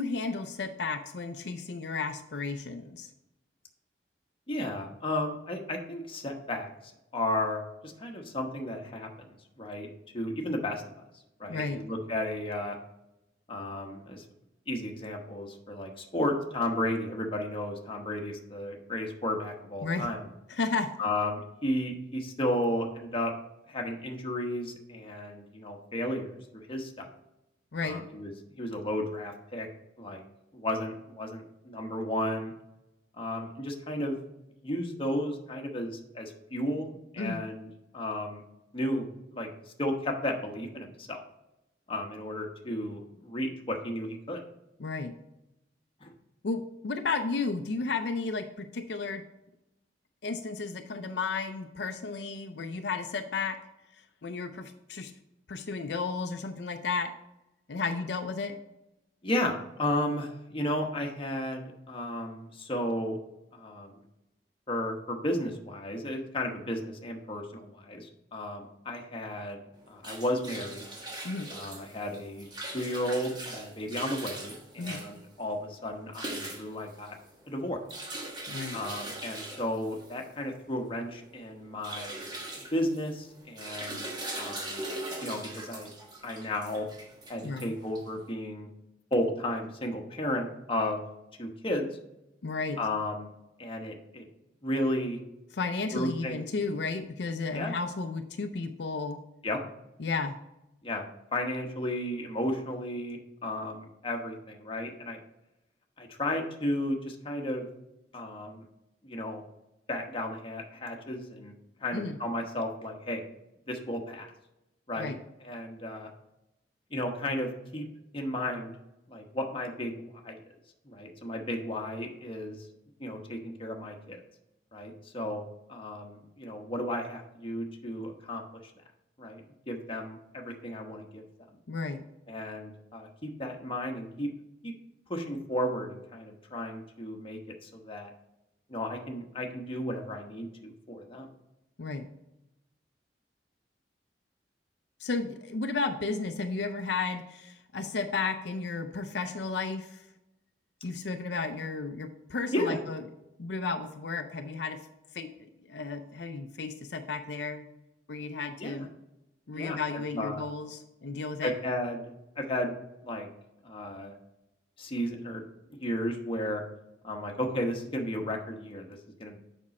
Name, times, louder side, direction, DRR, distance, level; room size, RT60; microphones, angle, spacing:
voice 1, 0.0-3.1 11.5-11.8 19.8-20.1 20.5-20.9 27.7-28.0 37.2-37.4 44.8-45.1 46.4-49.2 50.2-53.6 53.9-55.1 55.5-57.1 57.7-58.6 71.2-71.5 74.8-75.0 78.5-78.8 87.4-87.7 92.4-92.8 95.5-99.2 100.0-100.4 111.9-112.2 115.0-115.2 131.7-132.0 141.8-142.1 145.0-150.0 150.8-153.0 153.4-154.8 155.1-155.3 155.7-157.7 158.1-158.9 159.5-161.5, left 4 dB, 75° left, 6 dB, 0.5 m, -33 dB
voice 2, 4.5-9.1 9.6-9.9 10.1-10.8 11.4-12.8 13.5-14.2 14.7-20.3 21.0-23.3 23.7-27.1 27.8-29.7 30.0-30.2 30.5-32.5 33.1-34.2 34.6-37.7 37.9-38.4 38.7-39.1 39.3-39.5 39.8-41.2 41.9-44.4 46.0-46.1 59.2-63.2 63.5-64.0 64.7-69.6 69.9-70.8 71.5-72.5 72.7-77.2 77.5-77.8 78.7-82.3 82.6-84.1 84.3-84.8 85.2-85.9 86.2-86.9 87.3-88.7 89.1-91.0 91.4-92.0 92.8-93.3 93.6-94.2 94.6-95.2 95.9-96.4 97.5-97.8 99.4-99.6 100.8-105.2 106.0-107.7 108.1-108.6 109.0-109.4 109.9-111.5 111.8-113.2 113.7-114.3 114.9-115.1 115.4-116.1 116.9-117.9 118.1-118.7 119.1-119.9 120.2-120.4 120.8-122.6 123.0-124.2 124.7-125.4 125.7-128.7 129.2-131.2 132.3-134.3 134.6-134.7 135.1-138.1 138.7-141.3 152.5-152.8 158.6-158.9 159.5-160.4 161.4-162.0 162.4-162.7 163.0-163.3 163.6-164.1 164.8-165.4 165.7-166.6 167.0-169.4, left 1 dB, 30° left, 2 dB, 1.1 m, -33 dB
sound 1, 69.8-88.3, right 1 dB, 25° right, 1.5 m, -41 dB
7.4 x 5.4 x 4.2 m, 0.89 s
head